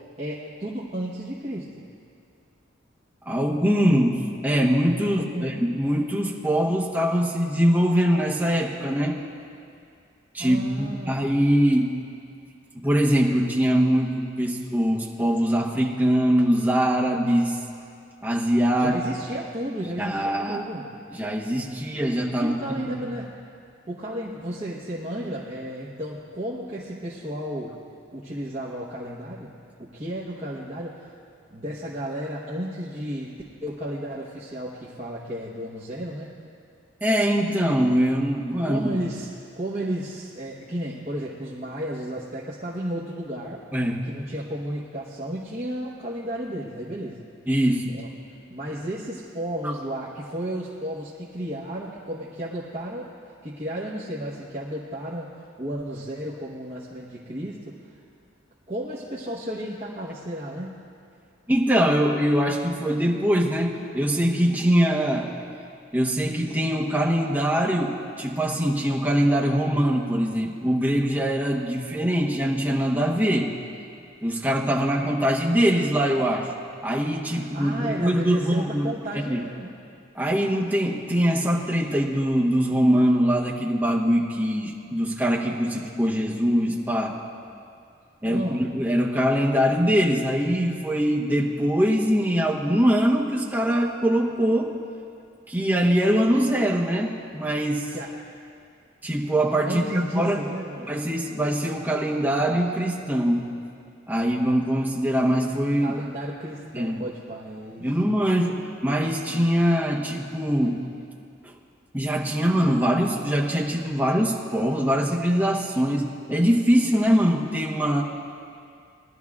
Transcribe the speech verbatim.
é tudo antes de Cristo. Alguns, é, muitos, é, muitos povos estavam se desenvolvendo nessa época, né? Tipo, Ah, aí, por exemplo, tinha muito pes- os povos africanos, árabes, já asiáticos, existia tudo, já existia tudo. já, já existia, já E o estava tudo. calendário, né? O calendário, você, você manja, é, então, como que esse pessoal utilizava o calendário? O que era o calendário dessa galera antes de ter o calendário oficial que fala que é do ano zero, né? É, então, eu, Como mano, eles, como eles, é, que nem, por exemplo, os maias, os astecas estavam em outro lugar, que é, não tinha comunicação e tinha o calendário deles, aí beleza. isso. Né? Mas esses povos lá, que foram os povos que criaram, que, come- que adotaram, que criaram, eu não sei, mas assim, que adotaram o ano zero como o nascimento de Cristo, como esse pessoal se orientava, será, né? Então, eu, eu acho que foi depois, né? Eu sei que tinha. Eu sei que tem um calendário, tipo assim, tinha um calendário romano, por exemplo. O grego já era diferente, já não tinha nada a ver. Os caras estavam na contagem deles lá, eu acho. Aí, tipo, Ah, era depois dos dessa outra romanos. contagem mesmo. Aí não tem, tem essa treta aí do- dos romanos lá, daquele bagulho que. Dos caras que crucificou Jesus, pá. Era, Hum. o- era o calendário deles. Aí foi depois, em algum ano, que os caras colocou que ali era o ano zero, né? Que Mas, a- tipo, a partir de Antes disso, agora né? vai ser, vai ser o calendário cristão. Aí vamos considerar, mas foi. Calendário cristão, É, pode falar, é eu não isso. manjo, mas tinha, tipo. Já tinha, mano, vários. Já tinha tido vários povos, várias civilizações. É difícil, né, mano, ter uma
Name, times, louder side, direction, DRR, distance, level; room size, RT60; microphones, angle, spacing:
voice 1, 0.0-1.7 5.1-5.6 10.4-11.3 18.8-20.9 22.4-23.3 23.9-27.8 28.1-29.5 29.8-31.1 31.5-36.3 38.6-43.6 44.1-47.2 47.9-48.1 48.5-53.2 53.4-57.7 58.7-60.7 77.4-79.7 88.3-88.7 97.9-98.1 99.6-100.9 105.8-107.9, equal, 35° right, -7 dB, 1.0 m, -33 dB
voice 2, 3.3-9.2 10.3-11.9 12.7-17.6 18.2-19.0 20.0-20.7 21.1-23.0 37.0-39.0 43.7-44.1 47.5-48.0 61.5-65.3 65.9-73.5 74.2-76.5 76.8-78.9 79.3-79.5 80.1-87.2 88.2-94.7 95.5-97.9 99.0-100.4 100.9-103.5 104.1-106.0 106.7-107.1 107.8-108.6 108.8-110.9 111.4-111.5 111.9-118.0, equal, 10° right, -3 dB, 1.0 m, -23 dB
20.0 x 11.5 x 2.4 m, 2.4 s
head